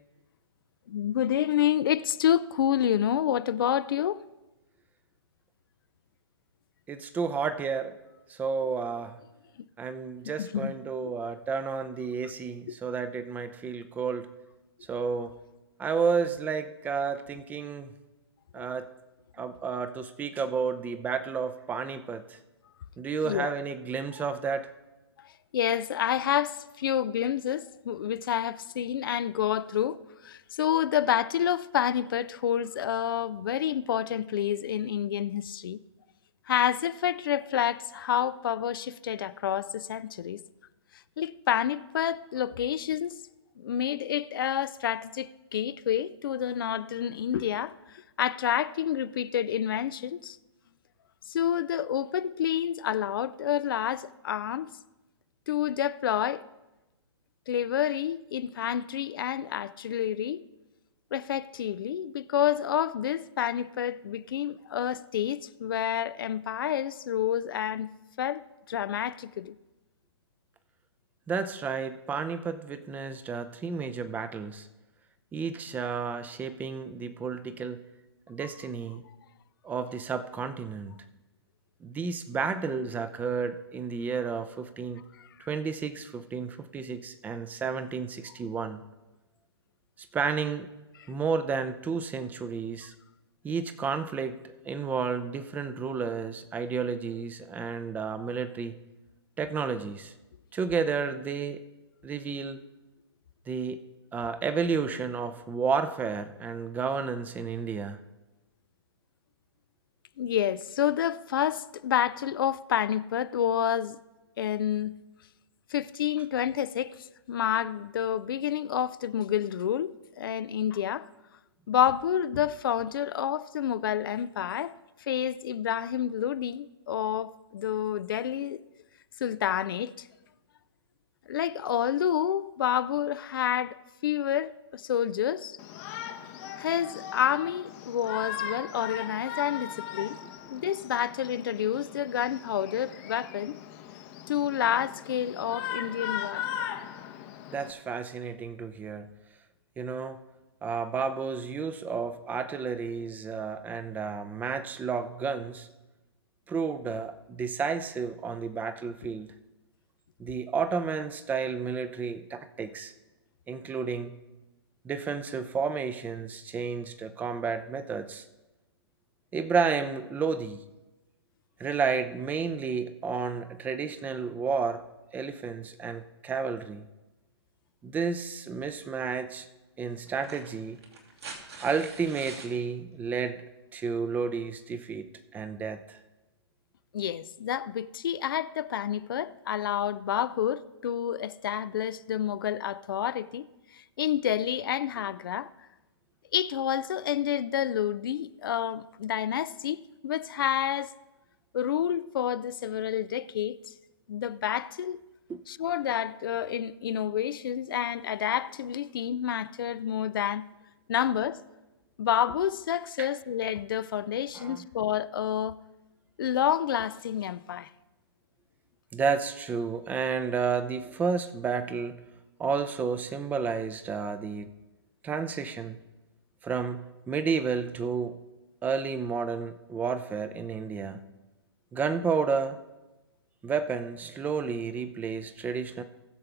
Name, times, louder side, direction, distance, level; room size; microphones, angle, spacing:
voice 1, 0.9-4.2 10.4-10.7 12.7-12.8 18.6-18.7 23.2-23.5 25.5-35.8 36.5-40.4 41.2-43.2 43.6-50.4 51.3-54.7 55.5-56.4 57.5-60.4 61.1-67.9 68.2-68.4 68.7-69.6 78.4-78.5 110.2-114.0 114.4-115.0 115.7-116.9 117.3-121.1 121.7-124.8 125.1-128.6 129.2-130.1 131.3-133.8 134.0-135.6 136.6-140.2 140.5-143.6 144.3-146.5 186.9-193.5 194.0-195.5 196.3-200.9 201.5-203.6 204.1-205.0 205.5-210.5 210.9-211.4 212.0-215.6 216.2-217.7, left 10 dB, 55° left, 0.5 m, -29 dB
voice 2, 6.9-8.0 8.3-9.2 9.8-14.3 14.9-15.3 15.8-17.9 18.5-18.9 19.4-22.4 23.0-24.7 71.3-74.7 75.3-77.8 78.3-79.0 79.6-80.9 81.8-85.0 85.4-88.8 90.0-90.7 91.1-92.9 93.4-98.7 99.4-100.1 100.5-101.6 102.0-102.6 103.5-103.8 104.1-108.0 147.5-149.1 149.8-150.2 150.6-155.7 156.5-159.3 160.2-162.9 163.5-164.1 164.8-168.2 169.3-170.6 171.6-174.8 175.1-176.9 177.8-179.5 179.8-180.8 181.6-183.4 183.7-185.1 185.3-186.0 213.0-213.1 214.3-214.6 218.9-222.0 222.4-224.6 225.0-225.8 226.4-228.2 228.6-231.0 231.7-232.6 233.4-235.8, right 5 dB, 10° right, 0.7 m, -31 dB
Shout, 135.6-147.7, left 10 dB, 30° left, 0.9 m, -39 dB
sound 1, 178.9-179.1 180.1-182.5 184.0-184.1, right 4 dB, 75° right, 2.9 m, -44 dB
19.5 x 6.7 x 3.5 m
figure-of-eight pair, 125°, 14 cm